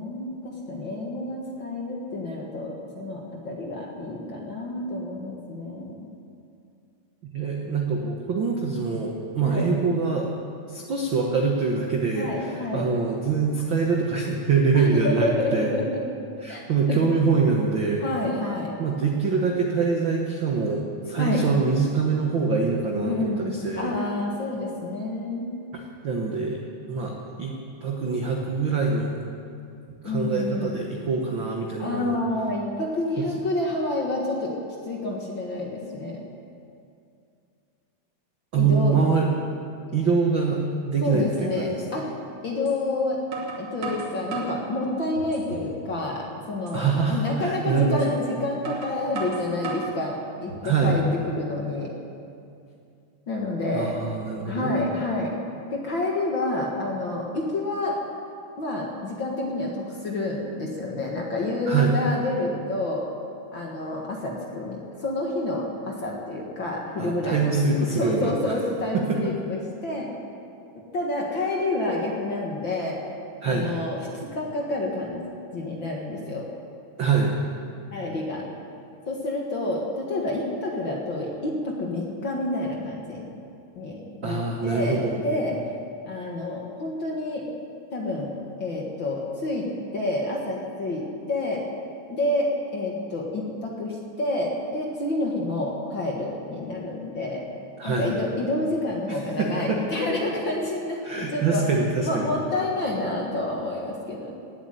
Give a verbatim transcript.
確かに英語が使えるってなると、そのあたりがいいかなと思いますね。えーなんかもう子供たちも、まあ、英はい。語が少しわかるというだけで、はい、はい。あの、全然使えるとかいうレベルじゃなくて、この興味本位なので、はい、はい。まあ、できるだけ滞在期間も最初ははい。短めの方がいいのかなと思ったりうん。して、ああ、そうですね。なので、まあ、一泊二泊ぐらいのう考え方ん。で行こうかな、みたいなのを、ああ、一泊二少し泊でハワイはちょっときついかもしれないですね。移あの、動、周り、移動ができそうでないっていう感じですね。あ、すか？移動というか、なんかもったいないというか、その、なかなああー、か時間、なるほど。時間かかるじゃないですか。行って帰はい。ってくるのに。なので、ああ、なるほど。はい、はい。で、帰りは、あの、行きは、まあ、時間的には得するんですよね。なんか夕はい。方出ると、あの、朝着くみ、その日の朝っていうか、昼あ、ぐらいに、タイムスリップするそうような。そうそうそう、タイムスリップして、ただ帰りは逆なんで、はい。あの、ふつかかかかる感じになるんですよ。はい。帰りが。そうすると、例えばいっぱくだといっぱくみっかみたいな感じになっああ、なるほて、ど。で、あの、本当に多分、えっと、着いて、朝着いて、で、えっと、いっぱくして、で、次の日も帰るになるんで、なんか移動、はい。移動時間の方が長いみたいな感じになって、ちょっと確かに確かも、もっに。たいないなとは思いますけど。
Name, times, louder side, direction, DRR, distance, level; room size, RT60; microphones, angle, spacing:
voice 1, 0.0-6.1 9.4-9.7 12.1-12.9 14.7-16.0 16.5-16.6 16.9-17.0 18.0-18.7 21.2-21.4 23.0-25.5 30.0-30.7 31.8-34.5 34.8-36.2 38.5-39.0 39.9-40.0 41.0-42.1 42.4-43.2 43.6-51.9 53.3-53.9 54.4-55.4 55.7-58.0 58.6-63.1 63.5-70.1 70.9-73.0 73.4-75.3 75.5-76.5 77.9-78.4 79.1-83.3 83.7-85.6 86.0-87.4 87.9-89.7 89.9-91.6 92.1-97.4 97.8-101.6 102.0-104.3, left 2 dB, 45° left, -1 dB, 1.7 m, -29 dB
voice 2, 7.3-10.3 10.7-15.7 16.4-18.0 18.8-23.9 25.7-26.6 26.9-27.5 27.8-29.1 30.0-32.2 38.5-39.3 39.9-40.6 40.9-41.8 46.7-48.1 50.6-50.9 53.7-54.7 61.7-62.0 67.0-68.3 68.9-69.2 73.4-73.7 77.0-77.3 84.2-85.2 97.8-98.1 99.1-99.8 101.0-102.3, right 4 dB, 75° right, 0 dB, 1.1 m, -24 dB
sound 1, 41.3-41.5 42.7-42.8 43.3-44.6 45.1-45.7 46.1-46.2 46.7-46.8 48.0-48.1 48.6-50.0 50.5-51.0, right 3 dB, 40° right, 3.2 m, -35 dB
17.5 x 8.2 x 9.2 m, 2.4 s
omnidirectional pair, 4.1 m